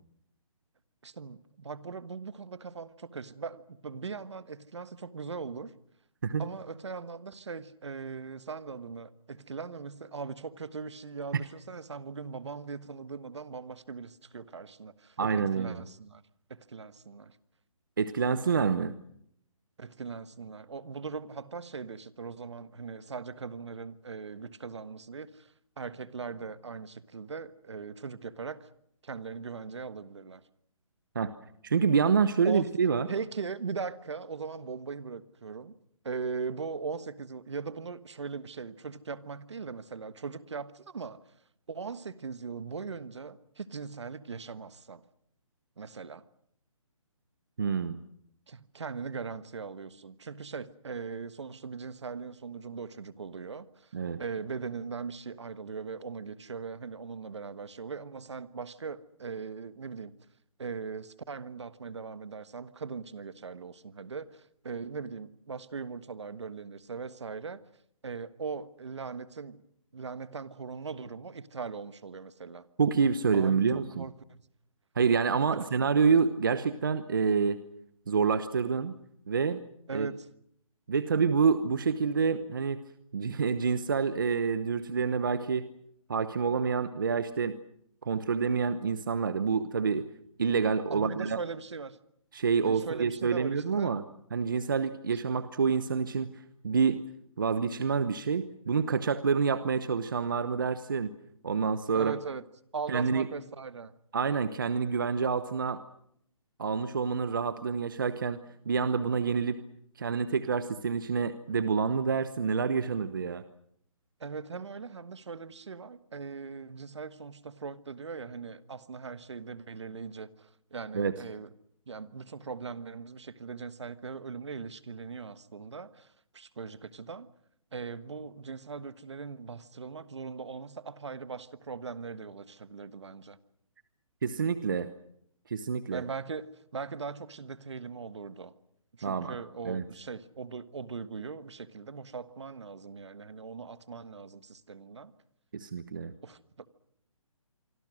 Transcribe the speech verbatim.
İşte bak bu, bu, bu konuda kafam çok karışık. Ben, bir yandan etkilense çok güzel olur. Ama öte yandan da şey, e, sen de adını etkilenmemesi, abi çok kötü bir şey ya, düşünsene sen bugün babam diye tanıdığım adam bambaşka birisi çıkıyor karşına. Aynen öyle. Etkilensinler, etkilensinler, Etkilensinler mi? etkilensinler. O, bu durum hatta şey de eşittir o zaman, hani sadece kadınların e, güç kazanması değil, erkekler de aynı şekilde e, çocuk yaparak kendilerini güvenceye alabilirler. Heh. Çünkü bir yandan şöyle de On, bir şey var. peki bir dakika, o zaman bombayı bırakıyorum. Ee, bu on sekiz yıl ya da bunu şöyle bir şey, çocuk yapmak değil de mesela çocuk yaptın ama on sekiz yıl boyunca hiç cinsellik yaşamazsan mesela Hmm. ke- kendini garantiye alıyorsun. Çünkü şey, e, sonuçta bir cinselliğin sonucunda o çocuk oluyor. Evet. E, bedeninden bir şey ayrılıyor ve ona geçiyor ve hani onunla beraber şey oluyor. Ama sen başka e, ne bileyim e, spermini dağıtmaya devam edersen, bu kadın için de geçerli olsun hadi. E, ne bileyim başka yumurtalar döllenirse vesaire, e, o lanetin lanetten korunma durumu iptal olmuş oluyor mesela. Çok iyi bir söyledim Abi biliyor çok musun? korkunç. Hayır yani ama senaryoyu gerçekten e, zorlaştırdın ve e, Evet. ve tabii bu bu şekilde hani c- cinsel e, dürtülerine belki hakim olamayan veya işte kontrol edemeyen insanlar da bu tabii illegal Ama bir de olaylara şöyle bir şey var. şey Bir olsun şöyle diye bir şey de var söylemiyorum işte. ama hani cinsellik yaşamak çoğu insan için bir vazgeçilmez bir şey. Bunun kaçaklarını yapmaya çalışanlar mı dersin? Ondan sonra Evet, evet. Aldatmak kendini vesaire. aynen kendini güvence altına almış olmanın rahatlığını yaşarken bir anda buna yenilip kendini tekrar sistemin içine de bulan mı dersin? Neler yaşanırdı ya? Evet, hem öyle hem de şöyle bir şey var. Ee, cinsellik sonuçta Freud da diyor ya, hani aslında her şeyde belirleyici. Yani Evet. e, yani bütün problemlerimiz bir şekilde cinsellikle ve ölümle ilişkileniyor aslında psikolojik açıdan. Ee, bu cinsel dürtülerin bastırılmak zorunda olması apayrı başka problemlere de yol açabilirdi bence. Kesinlikle. Yani Kesinlikle. belki belki daha çok şiddet eğilimi olurdu. Çünkü Ama o evet. şey, o, du- o duyguyu bir şekilde boşaltman lazım yani. Hani onu atman lazım sisteminden. Kesinlikle. Of,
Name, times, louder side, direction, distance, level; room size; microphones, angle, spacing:
voice 1, 1.0-5.7 6.4-16.2 16.5-17.4 19.8-28.7 29.0-30.4 32.4-32.7 33.1-35.7 36.0-41.2 41.7-45.0 45.8-46.2 48.5-60.1 60.6-67.6 68.0-69.6 69.9-72.7 73.3-74.4 75.5-75.7 79.9-80.3 90.9-92.0 92.6-93.9 101.9-102.4 102.7-103.9 114.2-121.5 121.9-127.3 127.7-133.4 135.9-136.5 136.7-138.5 138.9-145.1 146.2-146.7, right 5 dB, 55° right, 1.4 m, -40 dB
voice 2, 15.2-15.8 18.0-18.9 31.1-31.3 31.6-33.1 47.6-48.0 53.9-54.2 72.8-74.0 75.0-77.6 78.1-78.9 79.3-79.6 79.9-80.1 80.9-82.8 83.1-85.7 86.1-87.5 88.0-90.1 90.4-91.4 92.3-94.0 94.3-96.3 96.6-97.0 97.4-101.1 101.4-102.1 102.9-103.3 104.1-105.8 106.6-108.4 108.7-109.6 110.0-113.4 120.9-121.1 134.2-134.9 135.5-136.0 139.0-139.4 139.6-139.8 145.5-146.1, right 5 dB, 40° right, 0.9 m, -27 dB
26.0 x 25.0 x 6.3 m
hypercardioid pair, 175°, 18 cm